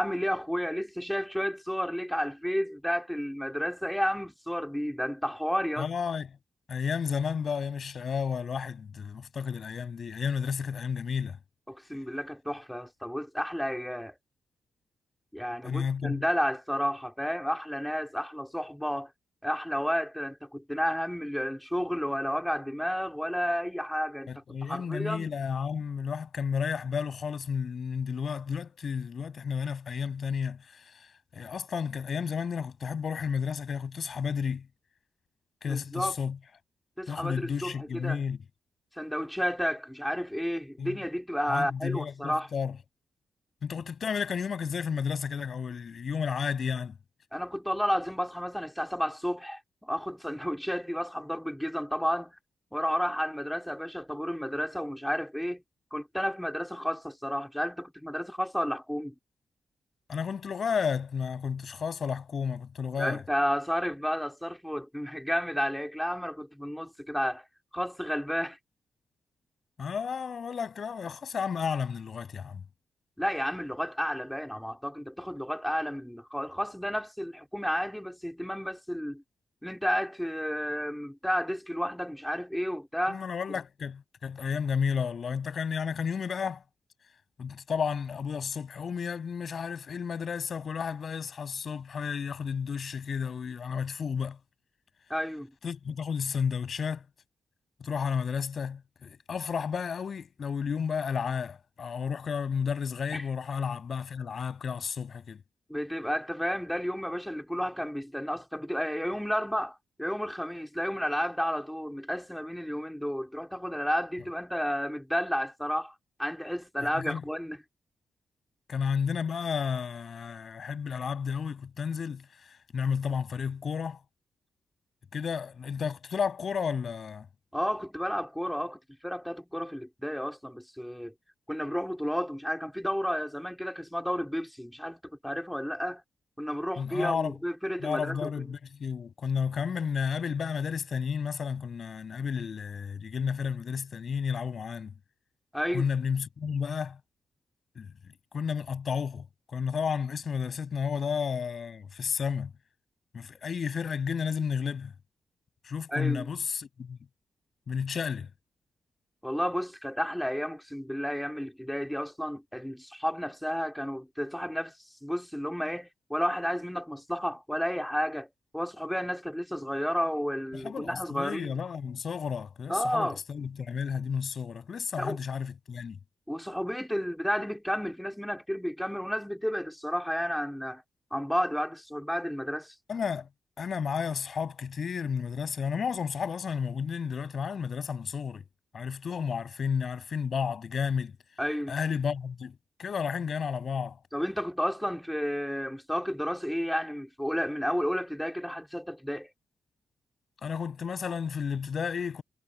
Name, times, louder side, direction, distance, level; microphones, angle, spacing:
voice 1, 0.0-5.9 11.7-14.2 15.3-19.1 19.4-24.4 24.7-25.3 35.7-36.2 37.0-38.2 38.9-42.5 47.3-52.4 52.7-55.6 55.9-59.1 63.0-67.5 67.7-68.6 73.2-79.2 79.6-83.2 95.1-95.5 103.1-103.2 105.7-115.9 116.2-117.6 127.5-131.1 131.5-136.0 136.4-138.3 145.5-145.9 155.9-156.3 159.2-171.5 172.7-173.2 175.0-175.2 176.3-180.8 181.1-182.8 191.4-191.8 194.1-199.3, equal, 5° left, 3.6 m, -32 dB
voice 2, 5.8-6.3 6.7-11.4 15.6-16.2 24.3-31.1 31.3-34.7 35.6-36.4 37.1-38.4 40.8-41.0 41.5-42.8 43.6-47.0 60.1-63.2 69.8-72.6 83.1-86.6 87.4-94.4 95.6-97.1 97.8-105.4 116.8-117.2 118.7-124.0 125.1-127.2 136.8-137.4 137.8-144.9 145.7-147.0 147.7-147.9 148.3-149.3 149.5-152.5 153.1-154.9 155.6-157.0 157.7-158.3 170.5-176.0 182.9-183.3 183.6-188.4 188.7-191.1 191.7-192.5 192.8-194.0 200.4-202.2, left 6 dB, 60° left, 6.7 m, -32 dB
cardioid pair, 85°, 0 cm